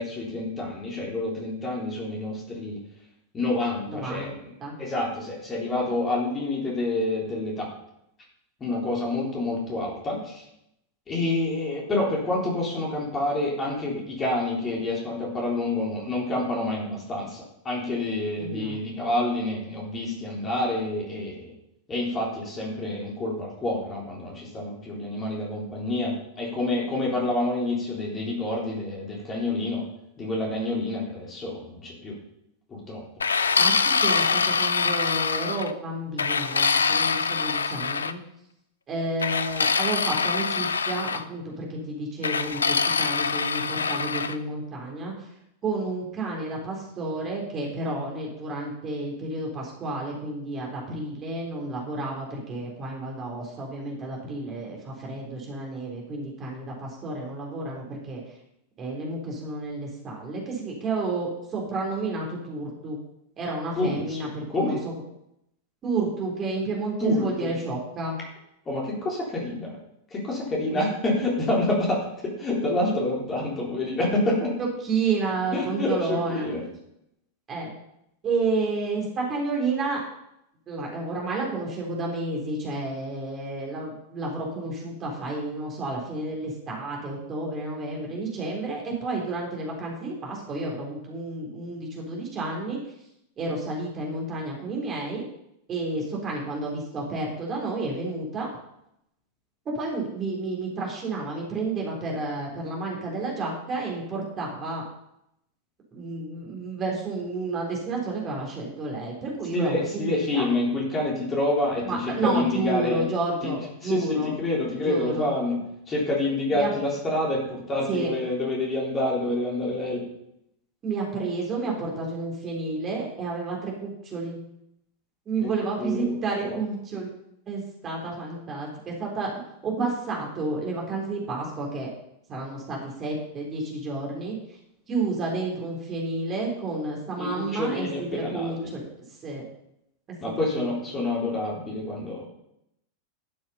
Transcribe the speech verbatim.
verso i trenta anni, cioè i loro trenta anni sono i nostri novanta, cioè, novanta. Esatto, sei, sei arrivato al limite de- dell'età, una cosa molto molto alta. E, però per quanto possono campare, anche i cani che riescono a campare a lungo no- non campano mai abbastanza. Anche di, di- No. di cavalli ne, ne ho visti andare e, e infatti è sempre un colpo al cuore, no? Quando non ci stanno più gli animali da compagnia. È come, come parlavamo all'inizio de- dei ricordi de- del cagnolino, di quella cagnolina che adesso non c'è più, purtroppo. Ma appunto perché quando ero bambina, quando avevo dodici anni, eh, avevo fatto amicizia, appunto perché ti dicevo di questi cani che mi portavo dietro in montagna, con un cane da pastore che però ne- durante il periodo pasquale, quindi ad aprile, non lavorava perché qua in Val d'Aosta ovviamente ad aprile fa freddo, c'è la neve, quindi i cani da pastore non lavorano perché eh, le mucche sono nelle stalle, che, si- che avevo soprannominato Turtu. Era una femmina, Urzu, per cui non come? so. Turtu, che in piemontese vuol dire Turtu. sciocca. Oh, ma che cosa carina! Che cosa carina Mm. da una parte, dall'altra non tanto, poverina. Sciocchina, tontolona. Sciocchina. Eh. E sta cagnolina, la- oramai la conoscevo da mesi, cioè la- l'avrò conosciuta, fai, non so, alla fine dell'estate, ottobre, novembre, dicembre, e poi durante le vacanze di Pasqua io avrò avuto un- undici o dodici anni, ero salita in montagna con i miei e sto cane quando ha visto aperto da noi è venuta. E poi mi, mi- mi- mi trascinava, mi prendeva per, eh, per la manica della giacca e mi portava mm, verso un- una destinazione che aveva scelto lei. Per cui io l'avevo Stile, stile seguita, film in cui il cane ti trova e ti ma cerca di no, giuro, indicare... ti- Giorgio, Sì, sì, ti giuro, credo, ti credo, lo giuro. fanno. Cerca di Mi ha, indicarti la strada e portarti sì, dove, dove devi andare, dove deve andare lei. mi ha preso, mi ha portato in un fienile e aveva tre cuccioli. Mi Che voleva visitare i cucciolo. cuccioli. È stata fantastica. È stata... Ho passato le vacanze di Pasqua, che saranno stati sette, dieci giorni, chiusa dentro un fienile con sta I mamma e cucciolini sti tre appena nati. cuccioli. Sì, è Ma stato poi sono, bellissimo. sono adorabili quando,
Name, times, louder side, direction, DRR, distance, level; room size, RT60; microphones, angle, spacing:
voice 1, 0.0-2.8 3.3-4.5 4.8-7.7 8.6-10.4 11.1-21.5 21.9-29.8 30.2-32.2 32.7-33.0 63.8-64.2 64.5-64.8 67.0-67.5 68.7-69.8 70.1-74.6 75.5-76.7 109.5-113.0 113.4-113.5 113.8-115.6 115.9-120.1 125.4-125.5 125.8-126.6 137.2-138.5 140.2-142.3, left 2 dB, 20° left, -3 dB, 3.9 m, -28 dB
voice 2, 3.9-4.3 4.6-4.7 18.4-18.8 33.6-38.2 38.9-45.3 45.6-58.2 58.8-63.0 63.4-64.9 65.8-68.2 70.7-70.9 74.6-76.5 77.5-77.7 78.2-80.0 80.7-92.8 93.4-95.2 95.7-98.5 99.7-104.8 105.9-110.5 111.8-114.3 114.8-115.3 116.5-116.7 117.9-118.1 120.8-124.4 125.3-127.2 127.5-129.3 129.6-131.9 132.3-134.3 134.9-138.8 139.2-139.4, right 3 dB, 25° right, -1 dB, 3.7 m, -31 dB
sound 1, 33.2-35.7 36.2-38.1 39.2-41.2 42.2-44.4, left 5 dB, 75° left, 0.5 m, -24 dB
12.5 x 7.2 x 5.6 m, 0.79 s
figure-of-eight pair, 90°, 0 cm